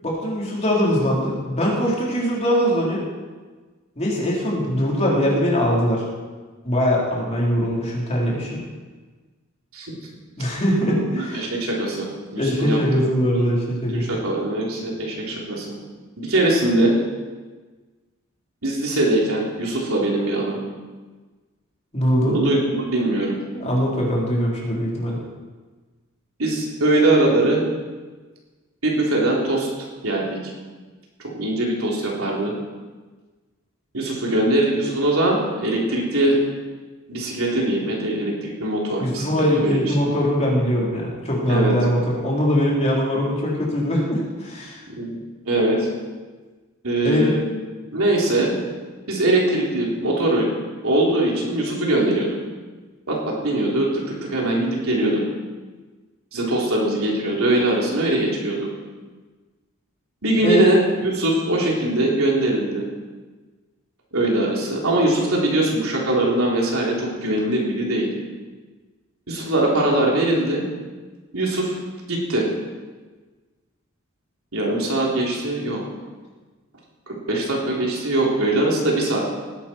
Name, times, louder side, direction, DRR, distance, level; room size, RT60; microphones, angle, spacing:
voice 1, 0.0-3.0 4.0-6.0 6.6-8.6 10.4-11.5 12.4-14.0 21.9-22.3 23.5-25.2 39.0-44.8 47.0-47.3 60.4-60.7, equal, 30° left, -4 dB, 4.0 m, -21 dB
voice 2, 10.8-12.1 12.3-12.8 13.3-13.5 13.9-15.7 16.2-16.9 18.6-20.6 22.3-23.4 26.4-27.6 28.8-29.7 30.0-30.4 31.3-32.5 33.9-36.4 37.1-39.8 41.5-41.7 45.0-45.2 45.5-45.9 46.8-47.4 47.9-48.6 49.1-50.5 50.8-52.4 53.1-55.2 56.3-58.7 60.2-62.8 64.1-68.1 69.3-70.6 71.3-71.8 72.1-72.5 74.5-75.8 77.1-79.2, right 1 dB, 80° right, -3 dB, 3.6 m, -21 dB
19.0 x 11.5 x 4.5 m, 1.3 s
head